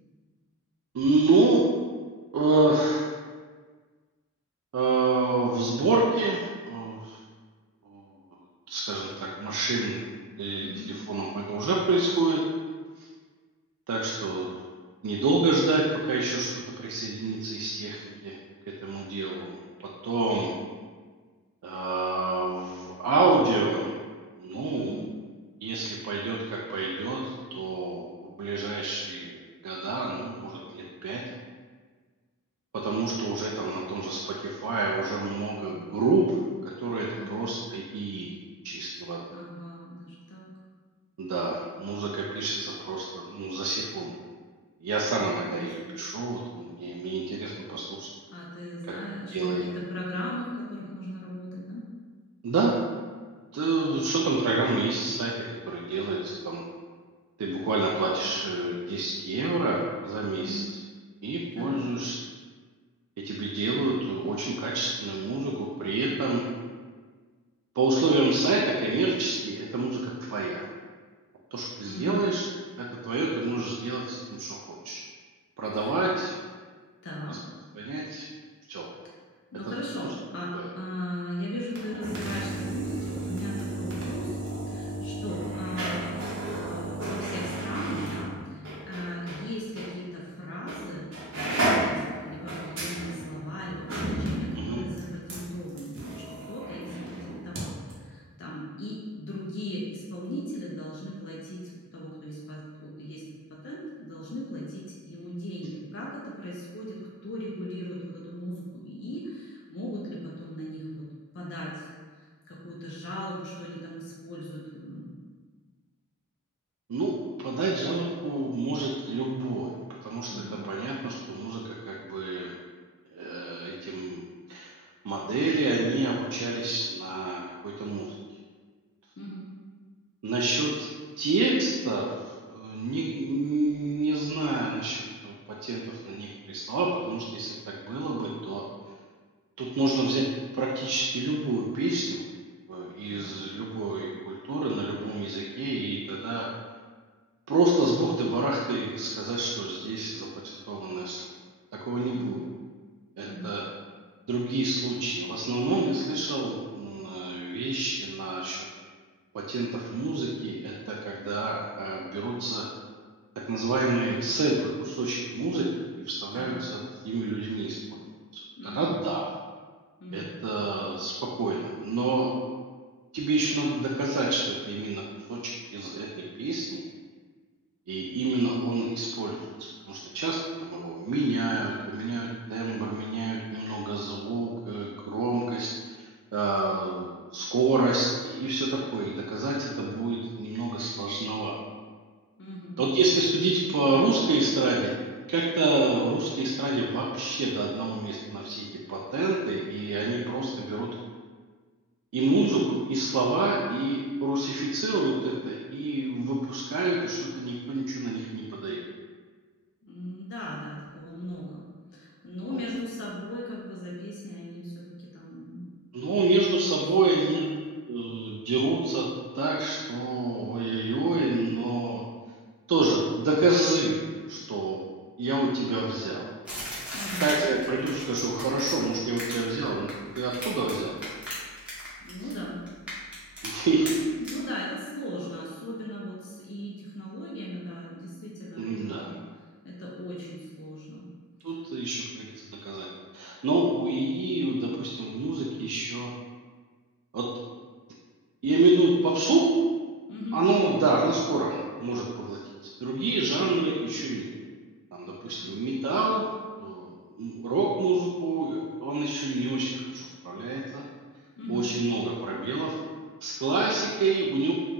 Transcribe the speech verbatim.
Ну, э, э, в сборке, э, э, скажем так, машин или телефонов это уже происходит. Так что недолго ждать, пока еще что-то присоединится из техники к этому делу. Потом, а, в аудио, ну, если пойдет как пойдет, то в ближайшие года, ну, может, лет пять. Потому что уже там на том же Spotify уже много групп, которые это просто и и чистой воды. Ага, даже так. Да, музыка пишется просто, ну, за секунду. Я сам иногда ее пишу, вот мне мне интересно послушать, А ты как это знаешь делает. какие-то программы, в которых можно работать, да? Да, т что там программы, есть сайты, которые делаются там. Ты буквально платишь, э, десять евро за Мгм. месяц и Так. пользуешься. И тебе делают очень качественную музыку. При этом по условиям сайта коммерчески эта музыка твоя. Вот то, что ты Мгм. сделаешь, это твое, ты можешь сделать с этим что хочешь. Продавать, Так. распространять- всё. Ну Это хорошо, полностью а, твое. а, я вижу, ты развиваешься полностью. У меня такой вопрос, что, а, во всех странах, да, а, есть какие-то фразы, либо определенные слова, либо выражения, Мгм. которые зарекомендованы, что кто-то их запатентовал. Там и другие исполнители должны платить, у того, кто есть пат у есть этот патент, должны платить ему деньги. Как это происходит? Кто регулирует вот эту музыку? И могут ли потом на них вот подать какую-то жалобу, что они там используют? М. Ну, подать жалобу может любой, потому что это Мгм. понятно, что музыка как бы, э, этим модели, они обучались на какой-то музыке. Мгм. Насчет текстов, э, не не знаю насчет э, патентов на некоторые слова, потому что если б так было бы, то тут можно взять практически любую песню, э, из Так. любой культуры на любом языке, и тогда просто с бухты-барахты сказать, что здесь запатентованное слово. Такого не будет. Мгм. Это другие случаи. В основном я слышал, м, э, вещи насчет патентов музыки. Это когда, а, берутся так называемые сэмплы, кусочки музыки и Так. вставляются другими людьми, используются. Вот тогда Мгм. да, Мгм. это спокойно. Но тебе еще надо доказать, что это именно кусочек из этой песни, и именно он используется. Потому что часто там его меняют, меняют тембр, меняют немного звук, э, громкость, а, скорость и всё такое. И доказать это будет немного сложновато. Мгм. Вот если судить по русской эстраде, как-то русской эстраде вообще до одного места на все эти патенты, и они просто берут и музыку, и слова, и русифицируют это, и выпускают, и что-то никто ничего на них не подает. М, да, да, такого много. Но Вот. между собой, как бы, за песни они всё-таки там Ну, между собой они, тусуются. э, дерутся так, что ой-ой-ой, но тоже докажи, что я у тебя взял. Так Мгм. же я пойду скажу: "Хорошо, может, я у тебя взял, но ты откуда взял?" Ну да. Ну да, это сложно, особенно вот с и технологиями, да, действительно, М-да. это это очень сложно. Тут еще, как говорится, доказать. Но у и, вот допустим, в музыке еще вот я имею в виду попсу, Мгм. оно, да, оно скоро может поглотить. Другие жанры еще нет. Там, допустим, Так. металл, э, м, рок-музыку, э, он еще не очень хорошо справляется. Мгм. Очень много пробелов. С классикой у него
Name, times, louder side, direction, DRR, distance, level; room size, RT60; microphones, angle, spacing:
voice 1, 0.9-1.6 2.3-3.2 4.7-7.2 7.9-8.1 8.7-10.0 10.4-12.4 13.0-13.1 13.9-14.5 15.0-16.5 16.8-18.4 18.8-19.6 20.0-20.5 21.6-23.9 24.4-25.0 25.6-29.4 29.6-31.2 32.7-36.4 36.8-38.3 38.6-39.2 41.2-44.2 44.8-48.1 49.3-49.6 52.4-52.8 53.5-56.6 57.4-60.6 61.2-62.2 63.2-66.4 67.8-70.7 71.5-72.4 72.8-75.0 75.6-76.4 77.3-77.4 77.8-78.3 78.7-78.9 80.5-80.7 94.6-94.8 116.9-117.1 117.4-119.8 120.0-120.3 120.7-122.5 123.1-124.2 124.5-124.7 125.0-128.1 130.2-130.9 131.2-138.6 139.6-140.2 140.6-142.2 142.7-146.5 147.5-151.2 151.9-152.4 153.2-153.6 154.3-158.7 159.5-162.7 163.5-168.0 168.3-169.2 170.1-172.3 173.1-175.0 175.3-176.1 176.4-176.8 177.9-191.6 192.8-194.9 195.3-200.9 202.1-208.8 215.9-217.4 217.9-219.1 219.3-222.0 222.7-224.0 224.3-224.8 225.2-226.3 227.2-231.0 233.4-233.8 238.6-239.1 241.4-242.9 243.1-246.1 247.1-247.3 248.4-249.5 250.3-252.4 252.8-254.3 254.9-256.3 256.6-260.8 261.5-262.8 263.2-264.5, right 3 dB, 85° right, -3 dB, 0.4 m, -28 dB
voice 2, 10.6-10.9 24.7-25.0 37.1-37.5 39.3-40.5 45.1-46.0 48.3-51.8 60.4-60.7 61.6-61.8 71.9-72.2 75.7-75.9 77.0-77.5 79.0-79.2 79.5-84.4 84.7-91.1 91.3-103.2 103.5-111.1 111.3-111.9 112.2-115.1 120.3-120.6 129.2-129.4 143.1-143.3 152.1-152.4 153.2-153.5 166.3-166.6 168.6-169.0 170.0-170.3 192.4-192.8 209.8-211.6 211.9-215.7 216.5-217.5 226.9-227.2 232.0-232.6 233.4-239.2 239.6-241.1 250.1-250.4 255.2-255.5 261.4-261.7, equal, 55° left, -4 dB, 0.5 m, -38 dB
sound 1, 81.6-89.4 89.8-89.9 90.7-90.9 91.1-97.6 97.9-98.0, right 1 dB, 60° right, 0.8 m, -33 dB
sound 2, 226.4-230.7 231.0-232.4 232.7-233.5 233.9-234.0 234.2-234.3, equal, 5° right, 0.8 m, -36 dB
2.9 x 2.5 x 3.6 m, 1.5 s
head